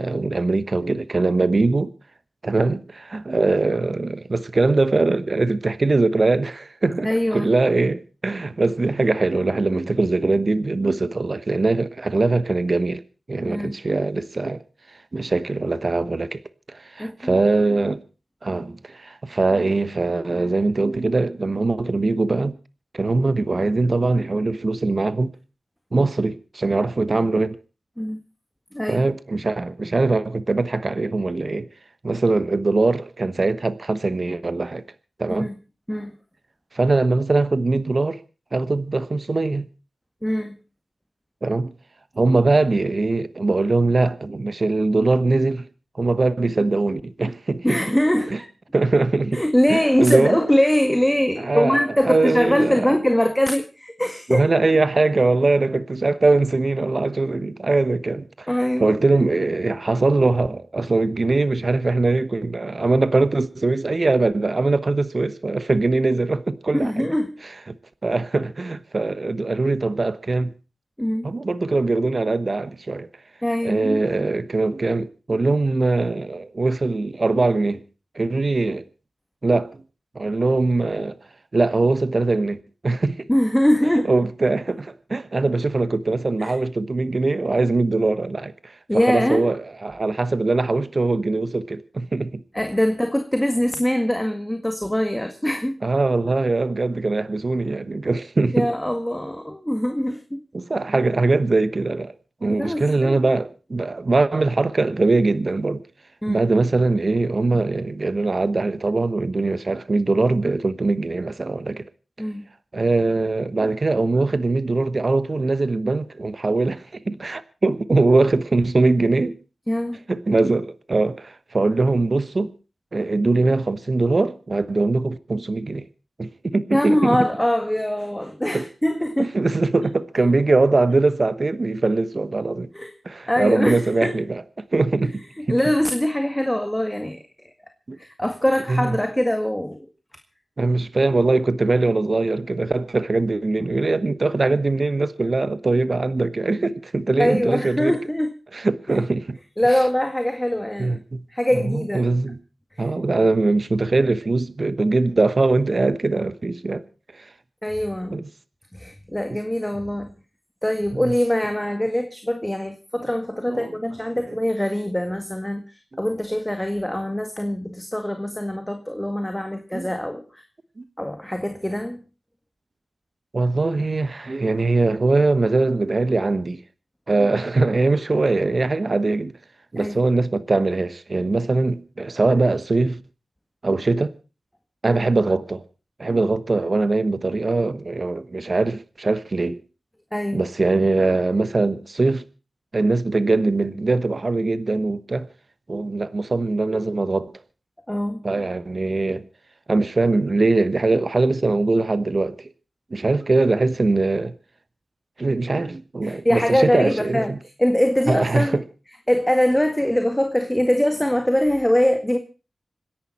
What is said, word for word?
من أمريكا وكده، كان لما بيجوا تمام. آه بس الكلام ده فعلا يعني انت بتحكي لي ذكريات ايوه. كلها ايه. بس دي حاجة حلوة، الواحد لما يفتكر الذكريات دي بيتبسط والله، لأنها أغلبها كانت جميلة يعني، ما مم. كانش فيها لسه مشاكل ولا تعب ولا كده. ف اكيد. اه فايه فزي ما انت قلت كده، لما هما كانوا بيجوا بقى، كانوا هما بيبقوا عايزين طبعا يحولوا الفلوس اللي معاهم مصري عشان يعرفوا يتعاملوا هنا. مم. ايوه. فمش عارف مش عارف انا كنت بضحك عليهم ولا ايه. مثلا الدولار كان ساعتها بخمسة جنيه ولا حاجة، تمام. مم. مم. فانا لما مثلا اخد مية دولار هاخده ب خمسمية، مم. تمام. هما بقى بي ايه بقول لهم لا مش الدولار نزل، هما بقى بيصدقوني. ليه اللي هو يصدقوك؟ ليه ليه هو انت كنت شغال في البنك آه، المركزي؟ ولا اي حاجه والله، انا كنت مش عارف ثماني سنين ولا عشر سنين حاجه زي كده. ايوه. فقلت لهم إيه حصل له اصلا الجنيه مش عارف احنا ايه، كنا عملنا قناه السويس، اي هبل بقى عملنا قناه السويس ف- فالجنيه نزل كل حاجه. ف... فقالوا لي طب بقى بكام. مم. هم برضه كانوا بياخدوني على قد عقلي شويه. ايوه. آه كانوا بكام، اقول لهم آه وصل أربعة جنيه، يقولوا لي لا، اقول لهم آه لا هو وصل ثلاثة جنيه. وبتاع. انا بشوف انا كنت مثلا محوش تلتمية جنيه وعايز مية دولار ولا حاجه، فخلاص ياه. هو على حسب اللي انا حوشته هو الجنيه وصل كده. ده انت كنت بيزنس مان بقى من وانت صغير. اه والله يا بجد كانوا يحبسوني يعني بجد. يا الله. بس حاجه حاجات زي كده بقى. المشكله بس. اللي انا بقى, بقى بعمل حركه غبيه جدا برضه. بعد مم. مثلا ايه هما يعني بيقولوا لنا عدى عليه طبعا ويدوني مش عارف مية دولار ب تلتمية جنيه مثلا ولا كده. مم. آه بعد كده اقوم واخد ال مية دولار دي على طول نازل البنك ومحولها. واخد خمسمية جنيه يا. مثلا. اه فاقول لهم بصوا، آه، ادوا لي مية وخمسين دولار وهديهم لكم ب خمسمية جنيه. يا نهار ابيض. كان بيجي يقعد عندنا ساعتين يفلسوا والله العظيم. يا ايوه. ربنا سامحني بقى. لا لا، بس دي حاجة حلوة والله يعني، افكارك حاضرة كده و... انا مش فاهم والله، كنت مالي وانا صغير كده خدت الحاجات دي منين، يقول لي يا ابني انت واخد الحاجات دي منين، الناس كلها طيبة عندك يعني. انت ليه انت ايوه. ماشي شرير كده. لا لا والله حاجة حلوة يعني، حاجة اه جديدة. بس اه انا مش متخيل الفلوس ب- بتجيب ضعفها وانت قاعد كده مفيش يعني. ايوه. بس لا جميلة والله. طيب قولي، بس ما ما جالكش برضه يعني في فترة من فتراتك ما كانش عندك هواية غريبة مثلا، أو أنت شايفها غريبة، أو الناس كانت بتستغرب مثلا لما تقعد تقول لهم أنا بعمل كذا، أو أو حاجات كده؟ والله يعني هي هواية ما زالت بتهيألي عندي. آه، هي مش هواية، هي حاجة عادية جدا، بس هو أيوة. الناس ما بتعملهاش يعني. مثلا سواء بقى صيف أو شتاء، أنا أمم. بحب أتغطى. بحب أتغطى وأنا نايم بطريقة مش عارف مش عارف ليه. أيوة. بس يعني آه، مثلا صيف الناس بتتجنن من الدنيا بتبقى حر جدا وبتاع، لا مصمم ان انا لازم اتغطى. أه. فيعني انا مش فاهم ليه، دي حاجه حاجه لسه موجوده لحد دلوقتي. مش عارف كده بحس ان مش عارف والله، هي بس حاجة الشتاء عش... غريبة فعلا. أنت أنت دي أصلا، أنا دلوقتي اللي بفكر فيه، أنت دي أصلا معتبرها هواية دي؟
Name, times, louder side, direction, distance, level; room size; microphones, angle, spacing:
voice 1, 0.0-1.9 2.4-13.0 13.3-14.6 15.1-16.4 16.7-18.0 18.4-22.5 22.9-25.3 25.9-27.6 28.9-31.7 32.0-34.8 35.2-35.5 36.7-38.2 38.5-39.7 41.4-41.7 42.2-45.7 45.9-47.8 48.3-48.4 48.7-49.4 49.7-50.4 51.4-52.9 54.3-58.5 58.8-67.1 67.7-67.8 68.0-70.5 71.2-73.1 73.6-77.8 78.1-78.8 79.4-79.8 80.1-81.2 81.5-83.3 84.1-92.4 95.8-98.7 100.5-102.1 102.4-105.8 106.3-111.9 112.7-119.4 120.1-122.5 122.9-125.9 126.2-127.2 128.5-128.6 129.2-132.7 133.0-134.4 134.7-135.2 135.5-135.6 137.9-138.0 138.7-139.0 140.6-148.0 148.5-149.4 150.8-151.2 151.6-152.4 152.8-156.8 157.1-157.3 158.1-158.3 160.9-161.1 163.5-163.7 169.7-169.9 170.8-170.9 173.3-176.6 177.1-179.4 179.7-183.0 183.6-184.1 184.8-185.6 186.0-189.6 190.3-192.2 192.7-195.3 195.7-197.3 198.2-199.3 199.7-202.5 202.9-204.3 205.2-207.4 208.1-208.6, right 3 dB, 55° right, 1.1 m, -21 dB
voice 2, 7.0-7.5 13.5-13.8 17.0-17.4 28.0-28.2 28.7-29.0 35.4-35.5 35.9-36.1 40.2-40.6 47.6-48.5 49.3-54.5 58.5-58.9 66.7-67.3 71.0-71.3 73.4-74.0 83.3-84.1 86.4-86.5 88.9-89.5 92.5-95.8 98.5-100.4 102.5-103.2 106.2-106.4 112.2-112.4 119.7-120.0 126.7-129.3 132.7-132.9 133.3-134.2 135.5-137.2 138.0-139.9 143.6-143.7 147.2-148.3 148.9-149.0 149.6-151.0 151.3-152.1 157.6-158.3 158.7-160.1 160.6-170.4 171.0-172.0 179.8-180.0 184.9-185.0 190.1-190.4 197.9-198.2 206.0-207.3 207.6-208.6 209.1-212.2, equal, 10° left, 1.8 m, -22 dB
26.5 x 10.5 x 4.3 m
cardioid pair, 45°, 0 cm